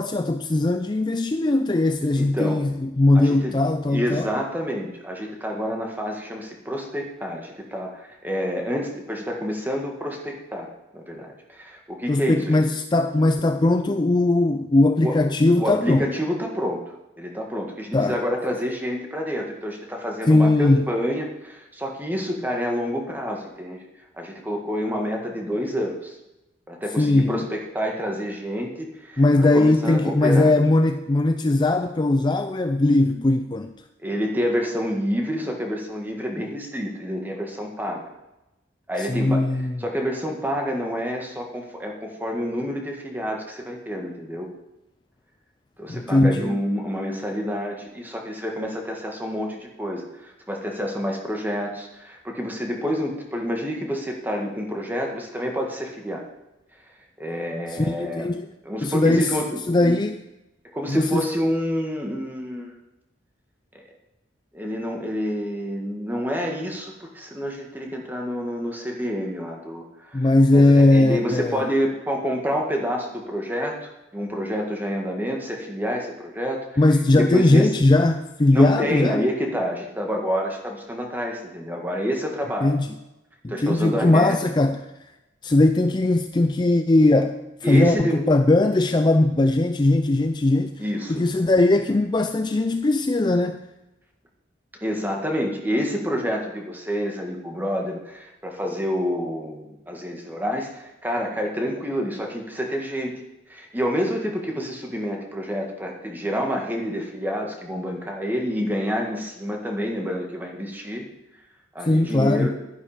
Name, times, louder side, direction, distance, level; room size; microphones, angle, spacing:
voice 1, 0.0-4.3 12.1-16.1 17.9-18.2 20.3-20.8 27.0-27.5 29.2-33.7 39.0-39.8 45.9-46.6 57.7-58.4 58.8-59.4 59.7-60.2 60.9-61.3 70.1-71.7 76.8-79.3 82.6-82.9 83.4-84.8 85.4-90.7 91.1-93.6 111.9-112.5, left 2 dB, 25° left, 0.4 m, -19 dB
voice 2, 2.2-2.6 3.1-3.6 3.9-10.7 10.9-12.6 15.0-15.2 15.6-16.8 17.2-23.9 24.1-26.2 26.7-30.5 34.0-38.1 38.9-39.4 39.8-44.5 45.8-56.2 57.2-58.4 58.6-60.0 60.6-62.7 63.7-63.8 64.5-70.3 70.5-76.7 77.1-77.7 78.5-82.8 83.5-84.4 87.6-88.2 90.8-91.2 94.8-103.1 103.5-111.1 111.8-112.5, equal, 10° right, 1.8 m, -28 dB
12.0 x 11.0 x 5.1 m
head